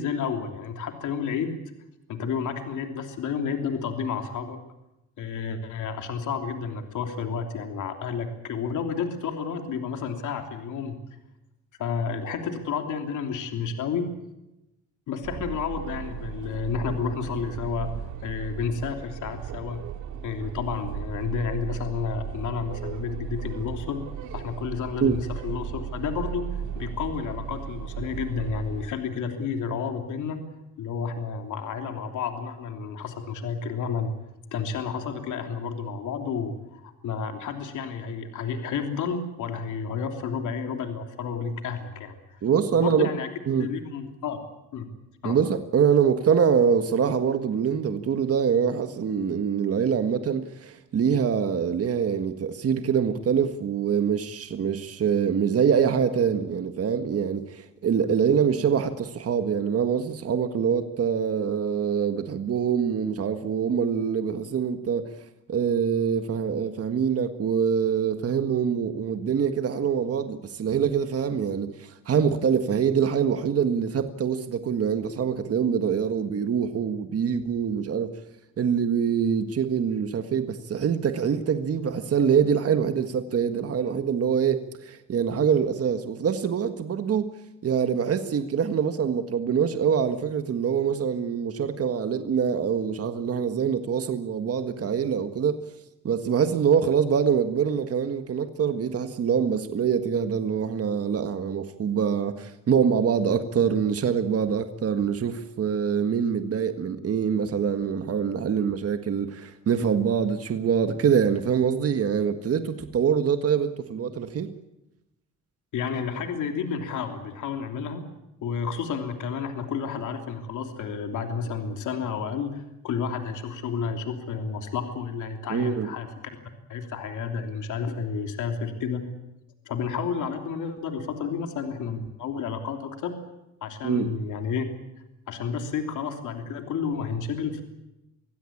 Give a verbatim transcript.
زي الاول، يعني انت حتى يوم العيد انت بيبقى معاك يوم العيد، بس ده يوم العيد ده بتقضيه مع اصحابك. آه، عشان صعب جدا انك توفر وقت يعني مع اهلك، ولو قدرت توفر وقت بيبقى مثلا ساعة في اليوم. فحتة الطلوعات دي عندنا مش مش قوي، بس احنا بنعوض ده يعني بال- ان احنا بنروح نصلي سوا، آه، بنسافر ساعات سوا. آه، طبعا عندي عندي مثلا انا ان انا مثلا بيت جدتي في الاقصر، فاحنا كل سنه لازم نسافر الاقصر، فده برضو بيقوي العلاقات الاسريه جدا، يعني بيخلي كده في روابط بيننا، اللي هو احنا مع عائله مع بعض، مهما حصلت مشاكل، مهما تنشانه حصلت، لا احنا برضو مع بعض. وما محدش يعني هي هي هيفضل ولا هي هيوفر ربع ايه ربع اللي وفره ليك اهلك يعني. بص وبرضه انا يعني اكيد مم. ليهم اه مم. اه بص انا أنا مقتنع صراحه برضه باللي انت بتقوله ده. يعني انا حاسس ان ان العيله عامه ليها ليها يعني تاثير كده مختلف، ومش مش مش زي اي حاجه تاني، يعني فاهم يعني. ال- العيله مش شبه حتى الصحاب. يعني ما بص صحابك اللي هو انت بتحبهم ومش عارف، وهم اللي بتحس ان انت آه، فا- فاهمينك وفاهمهم، و- والدنيا كده حلوه مع بعض. بس العيله كده فاهم يعني حاجة مختلفة. هي دي الحاجة الوحيدة اللي ثابتة وسط ده كله. يعني انت اصحابك هتلاقيهم بيتغيروا وبيروحوا وبيجوا ومش عارف اللي بيتشغل مش عارف ايه، بس عيلتك عيلتك دي بحسها اللي هي دي الحاجة الوحيدة اللي ثابتة. هي دي الحاجة الوحيدة اللي هو ايه، يعني حاجة للأساس. وفي نفس الوقت برضو يعني بحس يمكن احنا مثلا ما تربيناش قوي على فكرة اللي هو مثلا مشاركة مع عيلتنا، او مش عارف ان احنا ازاي نتواصل مع بعض كعيلة او كده. بس بحس ان هو خلاص بعد ما كبرنا كمان يمكن اكتر بقيت احس ان هو المسؤوليه تجاه ده، اللي هو احنا لا احنا المفروض بقى نقعد مع بعض اكتر، نشارك بعض اكتر، نشوف آه، مين متضايق من ايه مثلا، ونحاول نحل المشاكل، نفهم بعض، تشوف بعض كده. يعني فاهم قصدي؟ يعني ابتديتوا تتطوروا ده طيب انتوا في الوقت الاخير؟ يعني حاجة زي دي بنحاول بنحاول نعملها، وخصوصا ان كمان احنا كل واحد عارف ان خلاص آه، بعد مثلا سنة او اقل كل واحد هيشوف شغله، هيشوف آه، مصلحته، اللي هيتعين في امم ح- في كذا، هيفتح عيادة، اللي مش عارف هيسافر كده. فبنحاول على قد ما نقدر الفترة دي مثلا ان احنا نقوي العلاقات اكتر، عشان يعني ايه، عشان بس ايه خلاص بعد كده كله هينشغل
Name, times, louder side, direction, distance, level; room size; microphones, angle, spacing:
voice 1, 0.0-1.6 2.1-4.6 5.2-11.0 11.8-14.1 15.1-19.8 20.2-24.0 24.3-30.4 30.8-34.1 34.5-42.4 42.7-43.3 43.6-44.4 44.7-44.9 45.2-45.4 115.7-118.0 118.4-126.1 126.7-129.1 129.6-133.2 133.6-134.6 135.3-137.6, left 6 dB, 80° left, 3.1 m, -31 dB
sound 1, 15.2-28.9, right 8 dB, 85° right, 2.2 m, -36 dB
voice 2, 42.4-43.1 43.5-43.7 45.2-65.1 65.5-78.1 78.6-87.3 87.6-95.6 96.0-114.5 125.5-125.9 133.8-134.1, right 7 dB, 50° right, 1.7 m, -24 dB
25.0 x 16.5 x 8.7 m
cardioid pair, 90°, 30 cm